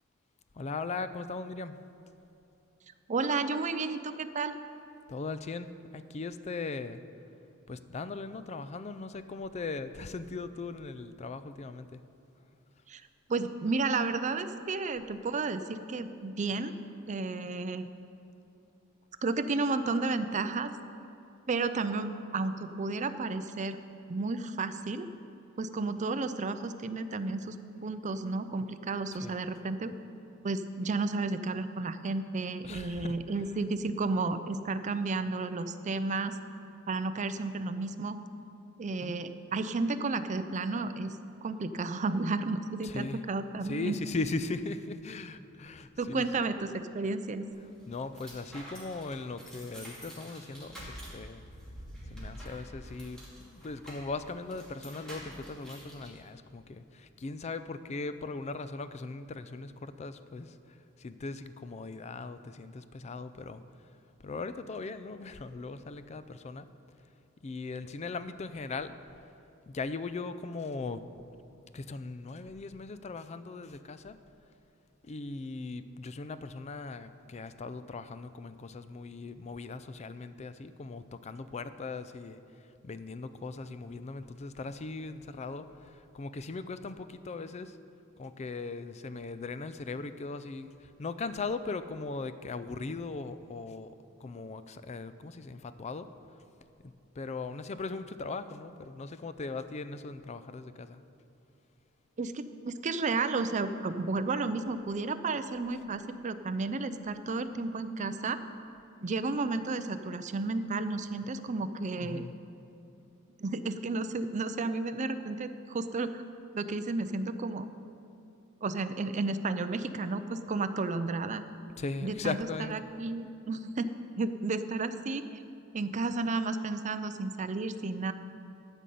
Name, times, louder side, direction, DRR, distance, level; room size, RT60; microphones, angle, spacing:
voice 1, 0.5-1.8 5.1-7.0 7.7-12.0 29.1-29.4 32.6-33.2 39.0-39.2 42.8-43.2 43.6-46.3 47.9-51.4 52.1-63.6 64.2-66.7 67.4-69.0 69.7-71.0 71.7-74.2 75.0-82.4 82.8-87.8 88.2-96.1 96.8-101.0 112.0-112.3 121.8-122.7, left 3 dB, 30° left, 12 dB, 0.4 m, -39 dB
voice 2, 3.1-4.5 12.9-13.0 13.3-16.7 17.1-17.9 19.2-20.7 21.5-23.8 24.1-25.1 25.6-27.6 27.8-29.9 30.4-36.4 36.9-38.2 38.8-41.1 41.4-44.0 46.0-47.4 102.2-108.4 109.0-112.3 113.4-116.2 116.5-117.7 118.6-121.4 122.0-125.4 125.7-128.1, right 3 dB, 35° right, 10 dB, 0.5 m, -32 dB
sound 1, 47.5-56.1, equal, 5° left, 2.4 m, -48 dB
12.5 x 5.4 x 7.6 m, 2.8 s
head